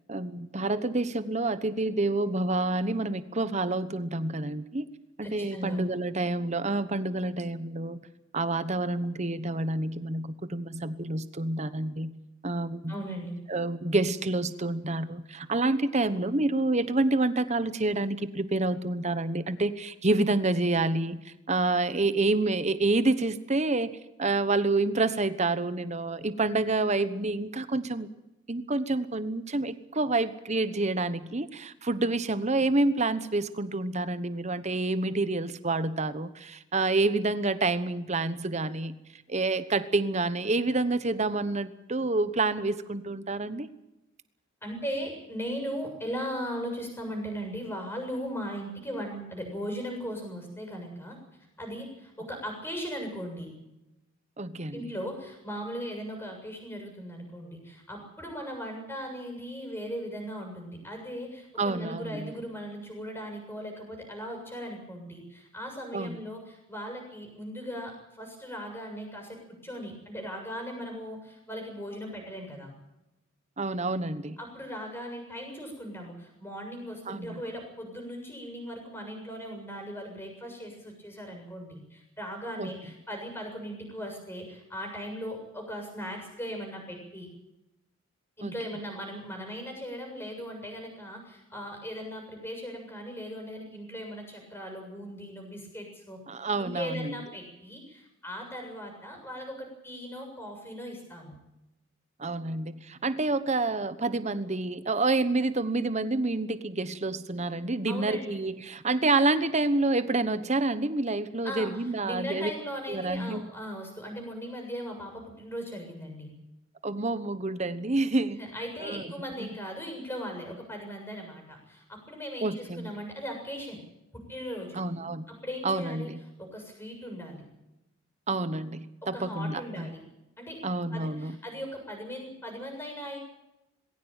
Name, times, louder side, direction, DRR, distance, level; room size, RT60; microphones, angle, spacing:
voice 1, 0.1-4.9 5.2-8.0 8.3-12.1 12.4-12.9 13.5-28.1 28.5-39.0 39.3-43.7 54.4-54.9 61.6-62.3 65.9-66.2 73.6-74.4 77.1-77.4 82.6-82.7 88.4-88.5 96.3-97.1 102.2-112.5 112.9-113.4 116.8-118.4 118.8-119.1 119.4-119.5 122.4-122.9 124.8-125.2 125.6-126.2 128.3-129.9 130.6-131.3, right 2 dB, 35° right, 13 dB, 1.1 m, -28 dB
voice 2, 5.2-5.8 12.9-13.4 44.6-51.2 51.6-53.5 54.7-69.4 69.6-72.7 74.4-87.3 88.4-101.4 107.9-108.5 111.4-116.3 118.3-123.8 124.1-124.8 125.3-126.1 126.4-127.4 129.0-130.0 130.4-133.2, equal, 10° left, 2 dB, 7.3 m, -38 dB
20.5 x 17.0 x 9.1 m, 0.95 s
head